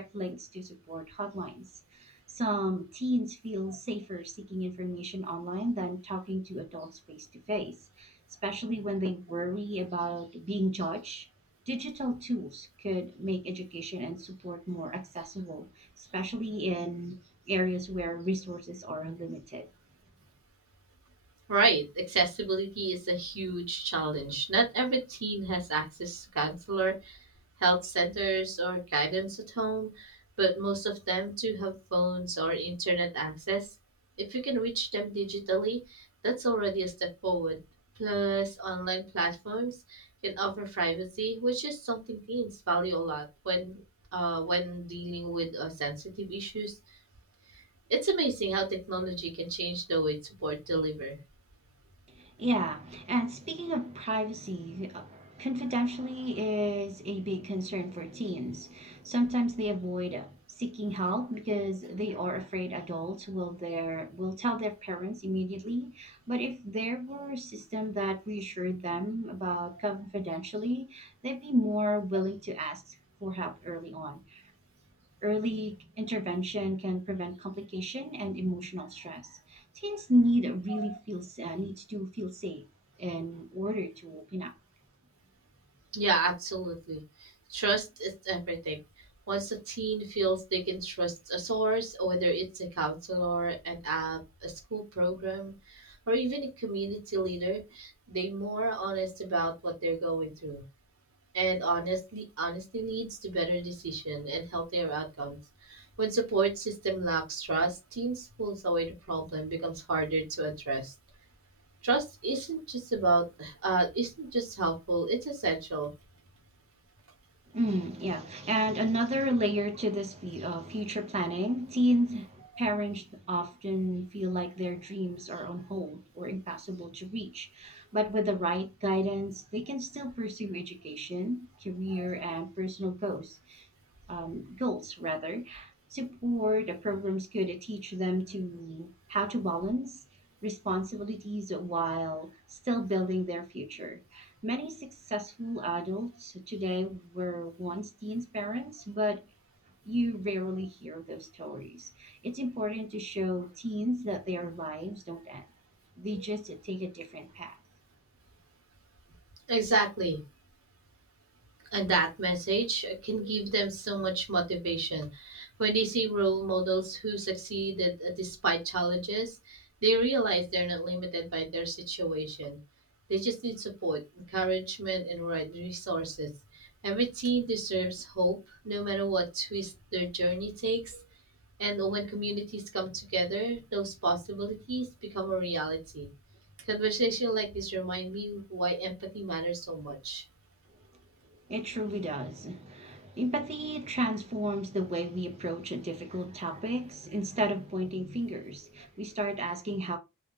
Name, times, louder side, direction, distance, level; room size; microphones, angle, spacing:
voice 1, 0.0-1.6 1.9-8.2 8.4-11.3 11.7-17.2 17.5-19.7 52.2-72.9 73.2-74.4 75.2-82.7 83.0-84.5 117.5-133.7 134.1-140.0 140.4-149.2 149.9-155.5 156.0-157.6 191.5-200.0, equal, 30° right, 0.5 m, -33 dB
voice 2, 21.5-27.2 27.6-33.7 34.2-37.6 38.0-43.8 44.1-46.7 47.9-51.2 80.7-81.0 85.9-88.8 89.3-100.6 101.3-105.4 105.7-110.9 111.8-115.9 156.1-156.2 159.5-160.2 161.7-172.6 173.1-174.0 174.3-176.3 176.8-178.4 178.6-181.0 181.6-184.9 185.1-186.1 186.7-190.2, right 3 dB, 70° right, 0.9 m, -31 dB
2.4 x 2.2 x 3.4 m
head